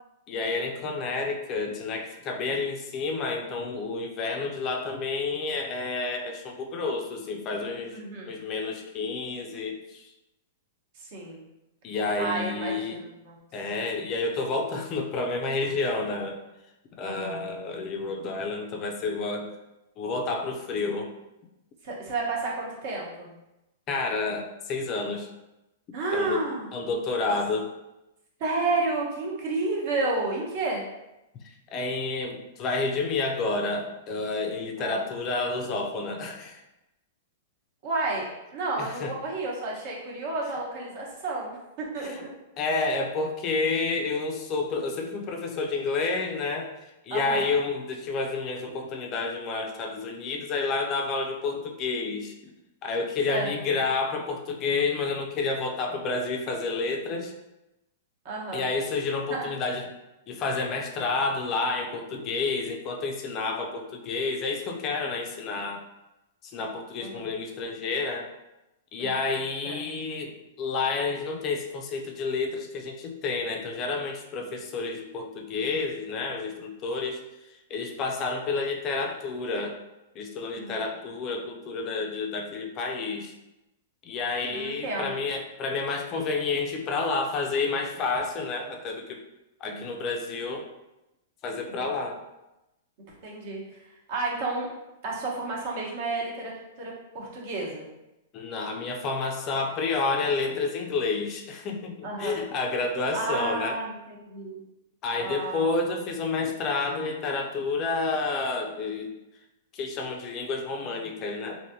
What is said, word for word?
E aí era em Connecticut, né? Que fica bem ali em cima, então o inverno de lá também é, é é chumbo grosso, assim, faz uns, uns Uhum. menos quinze. Sim. E Ah, eu imagino. aí, Nossa. é, e aí eu tô voltando pra mesma região, né? Uhum. Ah, ali Rhode Island, então vai ser, vou, vou voltar pro frio. Você vai passar quanto tempo? Cara, seis anos. É um, do- é um Ah! doutorado. Sério? Que incrível! Em quê? É em, tu vai redimir agora, eh, em Ah, literatura lusófona. uai, não, eu não vou rir, eu só achei curiosa a localização. É, é porque eu sou, pro- eu sempre fui professor de inglês, né? E aí Aham. eu tive as minhas oportunidades de morar nos Estados Unidos, aí lá eu dava aula de português. Aí eu queria Certo. migrar para português, mas eu não queria voltar para o Brasil e fazer letras. E aí Aham. surgiu a Não, oportunidade de fazer mestrado lá em português, enquanto eu ensinava português. É isso que eu quero, né? Ensinar, ensinar português como língua Uhum. estrangeira. E Uhum. Certo. aí, lá a gente não tem esse conceito de letras que a gente tem, né? Então, geralmente, os professores de português, né, os instrutores, eles passaram pela literatura. Eles estudam Uhum. literatura, cultura da, de- daquele país. E aí, para mim, Entendo. é- para mim é mais conveniente ir para lá fazer e mais fácil, né? Até do que aqui no Brasil, fazer para lá. Entendi. Ah, então a sua formação mesmo é literatura portuguesa. Na minha formação, a priori, é letras em inglês. Aham. A graduação, né? Ah, entendi. Aí depois Ah, eu fiz um mestrado em literatura eh, que eles chamam de línguas românicas, né?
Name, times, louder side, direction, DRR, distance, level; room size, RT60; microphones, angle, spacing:
voice 1, 0.3-8.0 8.3-10.1 11.8-13.0 13.5-16.4 17.0-19.5 20.0-21.1 23.9-25.3 26.1-27.7 31.7-36.6 38.8-39.1 42.0-42.2 42.6-46.7 47.0-52.5 52.8-57.3 58.5-59.9 60.3-65.8 66.5-68.3 68.9-77.2 77.7-79.8 80.1-83.3 84.0-89.2 89.6-90.6 91.4-92.2 98.3-103.8 105.0-109.1 109.7-111.6, left 3 dB, 30° left, 3 dB, 0.4 m, -30 dB
voice 2, 7.9-8.3 11.0-11.4 12.2-13.4 17.0-17.5 21.8-23.3 25.9-26.7 28.4-30.8 34.8-35.0 37.8-42.3 47.1-47.5 53.3-53.5 58.2-58.6 59.3-59.5 67.0-67.3 69.0-69.3 69.6-69.8 80.5-80.8 84.5-85.2 89.6-89.9 91.7-91.9 93.2-93.8 94.1-94.7 95.0-96.5 96.8-97.8 102.0-102.4 103.1-104.6 105.2-105.7 110.8-110.9, right 3 dB, 50° right, -3 dB, 1.0 m, -31 dB
3.2 x 2.5 x 2.6 m, 0.95 s
hypercardioid pair, 150°, 0 cm